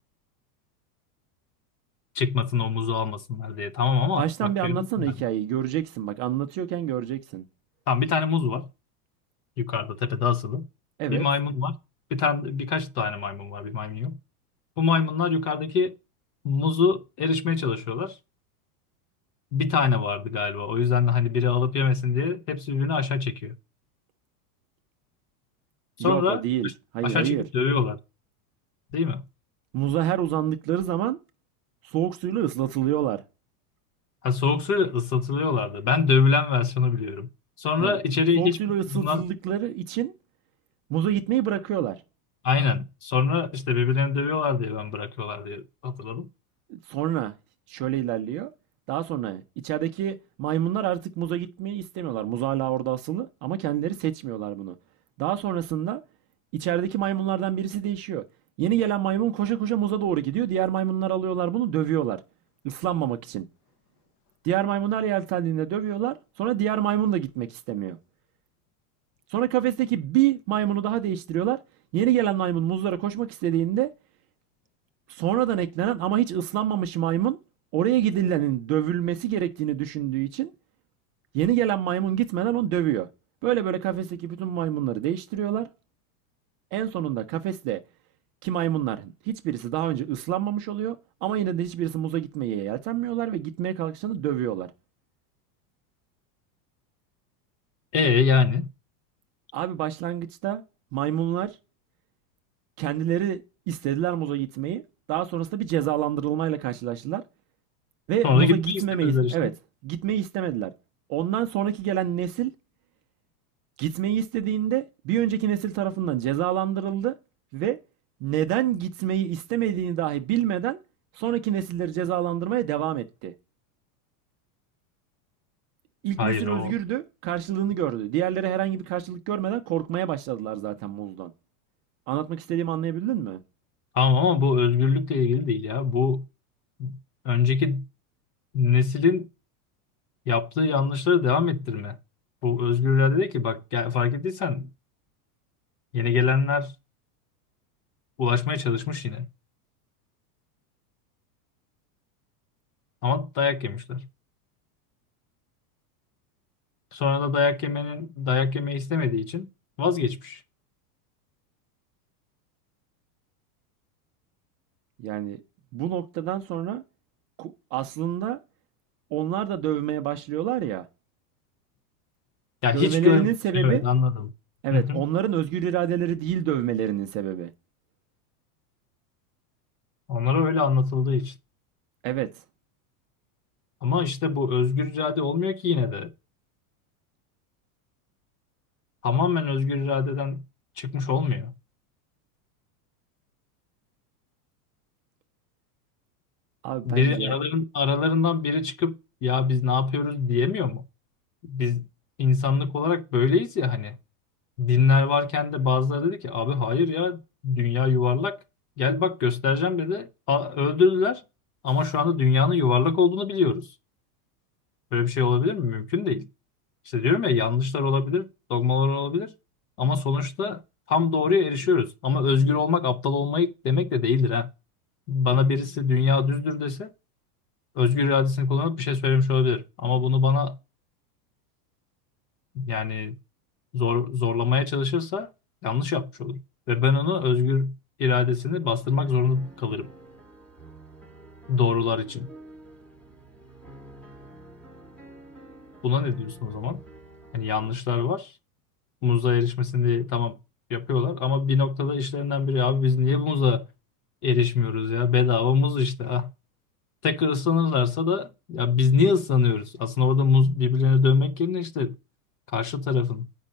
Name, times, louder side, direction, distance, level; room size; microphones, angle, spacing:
voice 1, 2.1-5.1 7.9-8.7 9.6-10.7 11.1-11.7 12.1-14.2 14.8-16.0 16.4-18.2 19.5-23.5 26.0-26.7 27.0-28.0 28.9-29.2 34.2-37.3 37.6-38.6 38.9-39.2 42.4-46.3 97.9-98.7 108.2-109.5 126.2-126.7 133.9-136.3 136.8-137.0 137.2-137.9 138.5-139.3 140.3-142.0 142.4-144.7 145.9-146.7 148.2-149.3 153.0-154.1 156.9-159.5 159.8-160.4 172.6-173.3 173.5-174.3 174.7-175.0 180.1-181.3 183.8-186.1 189.0-190.4 190.8-191.5 196.9-200.8 201.4-201.9 202.2-204.0 204.6-208.4 208.8-211.2 211.6-213.7 214.9-216.3 216.9-219.3 219.8-220.6 220.9-224.5 225.1-226.9 227.8-230.6 232.5-233.2 233.7-235.3 235.6-236.4 236.7-239.9 241.5-242.3 245.8-246.8 247.3-248.3 249.0-250.4 250.7-253.6 254.2-256.3 257.0-261.9 262.5-263.3, left 5 dB, 30° left, 0.5 m, -24 dB
voice 2, 4.2-7.5 11.0-11.2 26.0-27.4 29.7-31.2 31.8-33.2 37.8-38.0 38.4-40.1 40.9-42.0 46.7-47.4 47.7-48.5 48.9-54.7 55.2-56.0 56.5-58.2 58.6-62.2 62.6-63.5 64.4-68.0 69.3-71.6 71.9-73.9 75.1-77.4 77.7-80.5 81.3-83.1 83.4-85.7 86.7-87.8 88.4-94.7 99.5-100.6 100.9-101.6 102.8-103.4 103.7-104.8 105.1-107.2 108.1-109.5 109.8-110.7 111.1-112.5 113.8-117.1 117.5-117.8 118.2-120.8 121.1-123.3 126.0-131.3 132.1-133.4 165.0-165.4 165.7-166.8 167.4-168.4 169.1-170.9 172.7-173.8 174.6-177.5 182.0-182.3 196.6-197.3, right 11 dB, 30° right, 0.4 m, -26 dB
sound 1, 238.8-247.8, right 2 dB, 5° left, 1.0 m, -48 dB
8.7 x 5.4 x 5.1 m
supercardioid pair, 160°, 45 cm